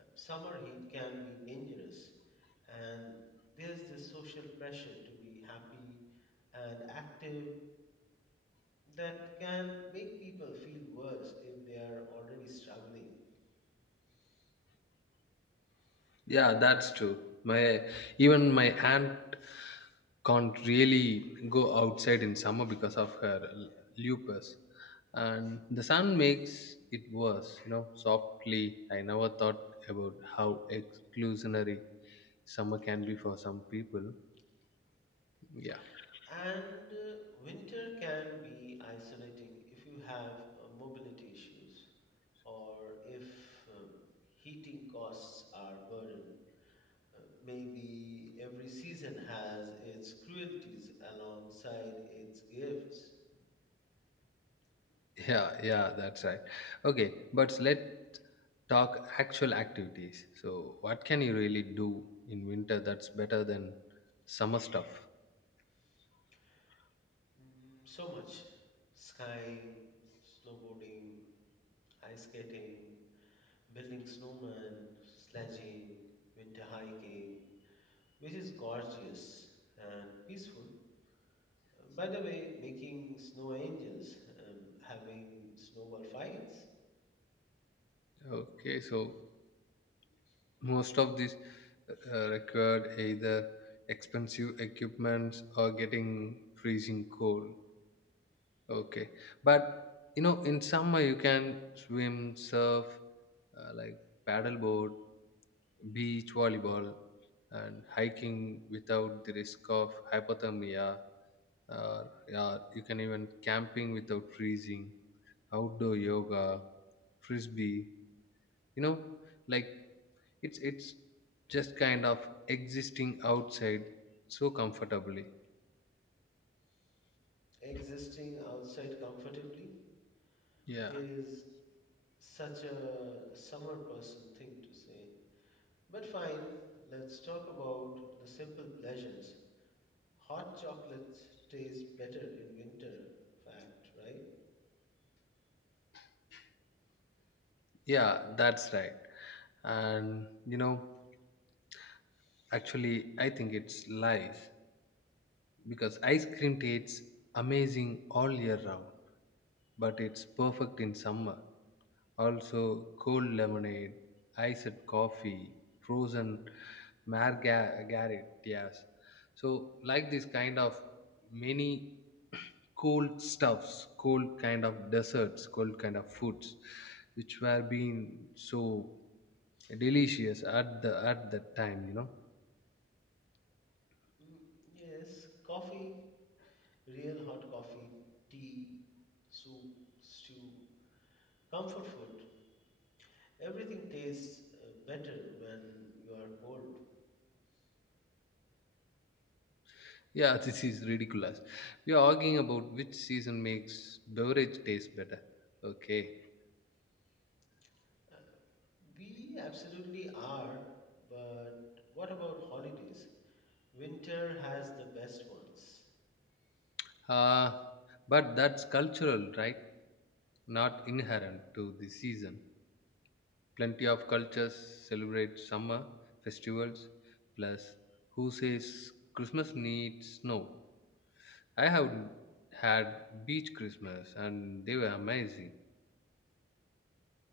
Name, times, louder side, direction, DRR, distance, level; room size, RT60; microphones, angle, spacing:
voice 1, 0.2-2.1 2.6-3.2 3.5-6.0 6.5-7.5 8.9-9.1 9.4-13.1 35.7-41.9 42.4-43.9 44.4-46.3 46.6-46.9 47.1-53.1 64.3-64.4 66.4-66.7 67.3-68.5 68.9-69.8 70.2-71.1 72.0-72.9 73.2-76.0 76.3-77.4 77.7-80.7 81.7-86.6 92.0-92.1 127.6-129.7 130.8-131.4 132.2-135.1 135.4-135.6 135.9-136.5 136.8-139.4 140.2-143.0 143.4-143.7 143.9-144.2 179.7-179.8 184.2-185.9 186.4-187.9 188.3-188.7 189.3-189.6 190.0-190.5 191.1-192.3 193.0-196.7 208.1-208.2 208.8-210.6 211.0-211.5 211.9-213.1 213.7-215.8, left 1 dB, 45° left, 1 dB, 5.2 m, -47 dB
voice 2, 16.3-19.9 20.2-23.7 24.0-30.8 31.1-31.8 32.1-32.2 32.5-34.1 35.5-36.2 55.2-57.9 58.7-63.7 64.3-65.0 88.2-89.2 90.6-91.6 92.0-97.5 98.7-103.0 103.6-104.0 104.3-105.0 105.8-107.0 107.5-111.0 111.7-114.9 115.5-116.7 117.2-117.9 118.8-119.1 119.5-119.8 120.4-120.9 121.5-123.9 124.3-125.3 130.7-130.9 145.9-146.1 146.3-146.4 147.9-150.9 151.7-152.0 152.5-154.5 155.6-157.0 157.3-158.9 159.8-161.4 162.2-164.0 164.4-165.5 165.8-168.8 169.4-170.9 171.3-171.8 172.3-172.5 172.8-177.0 177.3-178.9 179.7-182.1 199.8-205.2 205.6-206.1 216.8-217.7 218.1-219.7 220.5-222.4 223.6-225.9 226.3-226.9 227.4-227.7 228.2-230.5 231.2-232.1 232.5-235.5, left 3 dB, 65° left, 12 dB, 0.8 m, -33 dB
28.5 x 16.5 x 6.2 m, 1.2 s
head